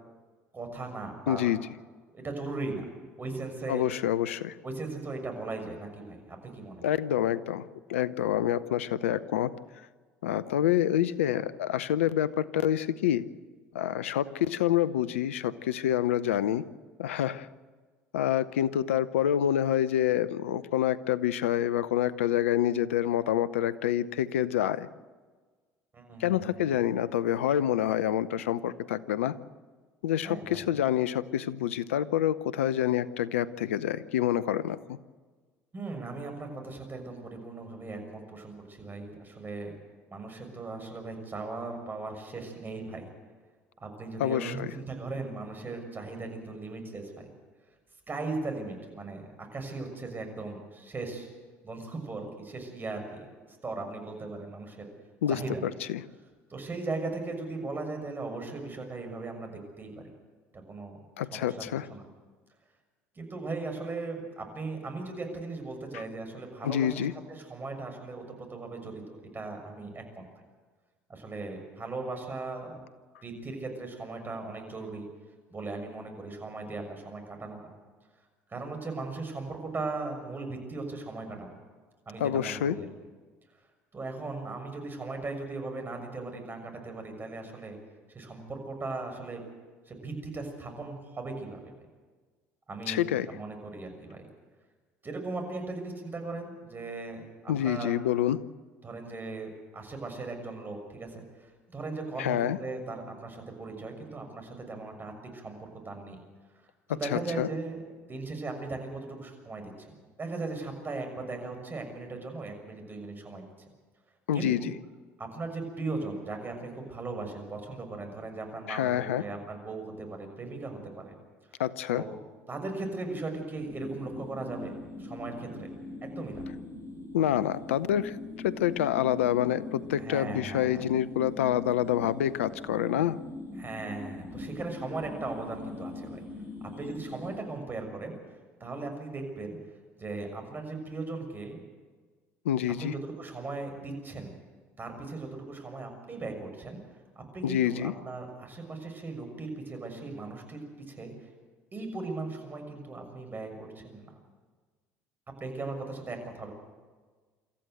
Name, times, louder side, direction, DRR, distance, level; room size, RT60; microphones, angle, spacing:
voice 1, 0.5-1.5 2.1-2.8 3.2-3.9 4.6-6.8 25.9-26.7 30.2-30.8 35.7-39.7 40.1-43.1 43.8-47.3 48.1-51.3 51.6-53.3 53.6-54.9 55.3-55.6 56.5-59.9 60.5-61.0 61.3-62.1 63.1-70.2 71.1-72.8 73.2-75.1 75.5-77.7 78.5-81.5 82.1-82.9 83.9-87.8 88.1-89.4 89.9-91.7 92.7-94.3 95.0-98.0 98.8-106.2 106.9-107.8 108.1-109.9 110.2-113.5 114.3-114.7 115.2-121.1 121.5-121.6 122.0-122.2 122.5-125.7 126.0-126.4 130.0-130.9 133.5-136.3 136.6-139.6 140.0-141.6 142.8-144.3 144.8-146.8 147.1-151.3 151.7-154.1 155.4-156.5, right 3 dB, 30° right, 4 dB, 6.5 m, -38 dB
voice 2, 1.3-1.6 3.7-4.6 6.8-9.5 10.2-13.2 13.7-16.6 17.0-17.5 18.1-24.9 26.2-29.4 30.0-35.0 44.2-44.7 55.2-56.0 61.2-61.9 65.9-66.0 66.6-67.1 82.2-82.7 92.9-93.3 97.5-98.4 102.2-102.6 107.1-107.5 114.3-114.7 118.7-119.2 121.6-122.0 127.1-128.2 128.4-133.2 142.4-142.9 147.4-147.9, left 11 dB, 85° left, 17 dB, 0.7 m, -27 dB
sound 1, 123.6-137.4, left 3 dB, 50° left, 7.2 m, -42 dB
26.5 x 14.5 x 7.9 m, 1.4 s
hypercardioid pair, 65°, 7 cm